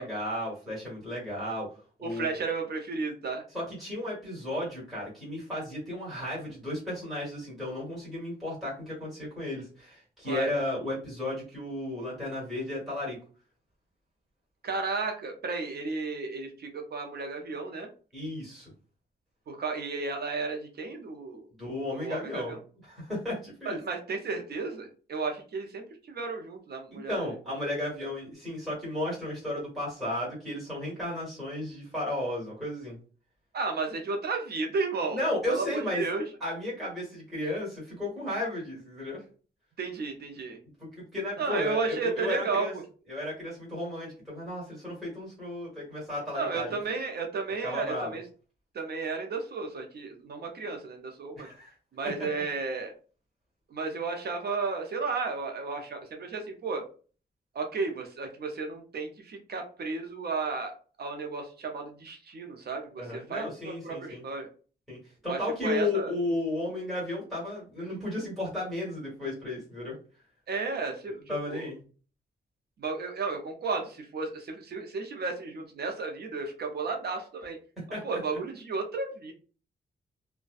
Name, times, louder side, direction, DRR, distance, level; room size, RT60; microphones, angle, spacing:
voice 1, 0.0-1.7 2.0-2.2 3.5-13.2 18.1-18.7 21.6-22.5 22.9-23.8 26.9-33.0 35.1-36.0 36.4-39.2 40.8-42.7 43.1-46.8 47.6-48.1 51.4-51.7 63.0-64.2 64.9-65.0 65.2-69.9 71.3-71.8 77.9-78.2, left 1 dB, ahead, -7 dB, 1.4 m, -34 dB
voice 2, 2.0-3.4 10.3-10.5 14.6-17.9 19.5-21.5 21.9-22.6 23.7-27.3 33.5-36.2 39.8-40.6 41.4-42.8 46.3-48.2 48.7-51.5 51.9-52.9 53.7-56.8 57.5-60.7 61.0-64.5 65.2-66.1 70.5-71.7 72.8-77.6 78.0-79.3, right 4 dB, 60° right, 4 dB, 0.6 m, -33 dB
2.4 x 2.2 x 2.3 m, 0.38 s
cardioid pair, 85°, 18 cm